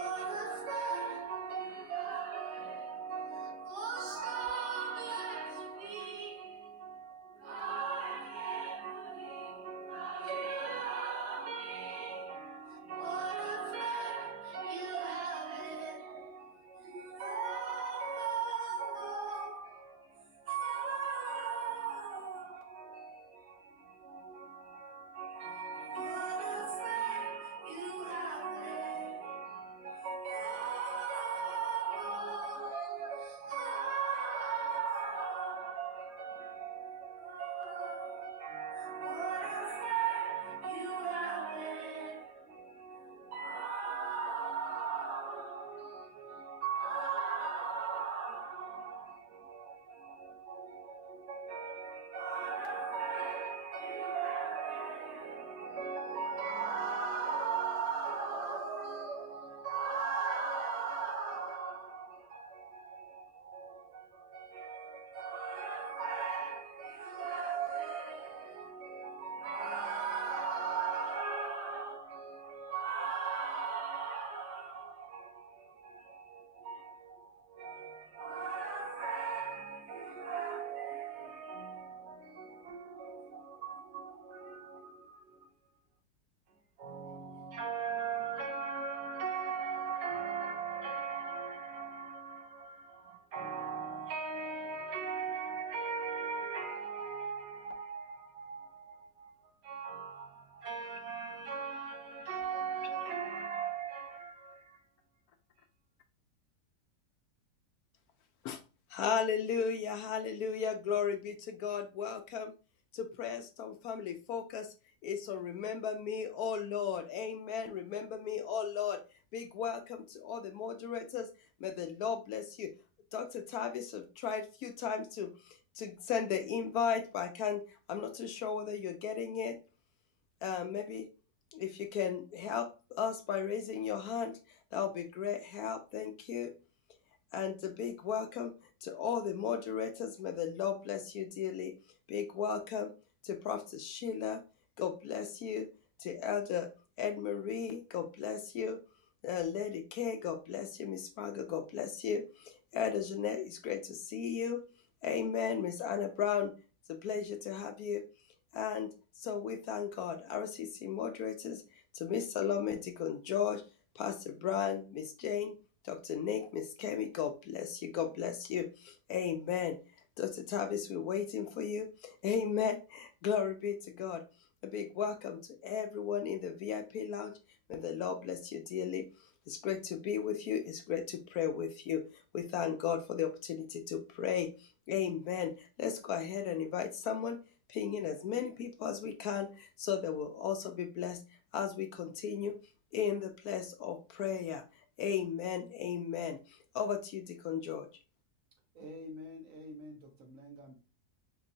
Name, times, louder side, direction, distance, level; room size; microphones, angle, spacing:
voice 1, 0.0-85.5 86.8-104.8, right 6 dB, 75° right, 1.5 m, -38 dB
voice 2, 108.9-112.5 112.9-114.7 115.0-119.0 119.3-121.3 121.6-122.7 123.1-127.6 127.9-129.6 130.4-131.1 131.5-134.3 134.7-136.5 137.3-138.5 138.8-141.7 142.1-142.9 143.2-144.4 144.8-145.7 146.0-146.7 147.0-148.8 149.2-154.6 155.0-156.5 156.9-158.0 158.5-158.9 159.2-161.6 161.9-163.6 164.0-165.5 165.8-169.8 170.2-174.2 174.6-177.4 177.7-179.0 179.5-182.0 182.3-187.4 187.7-191.2 191.5-192.6 192.9-194.6 195.0-197.9, left 8 dB, 70° left, 0.9 m, -35 dB
voice 3, 198.7-200.7, left 1 dB, 55° right, 1.2 m, -47 dB
4.4 x 3.1 x 2.6 m
omnidirectional pair, 1.9 m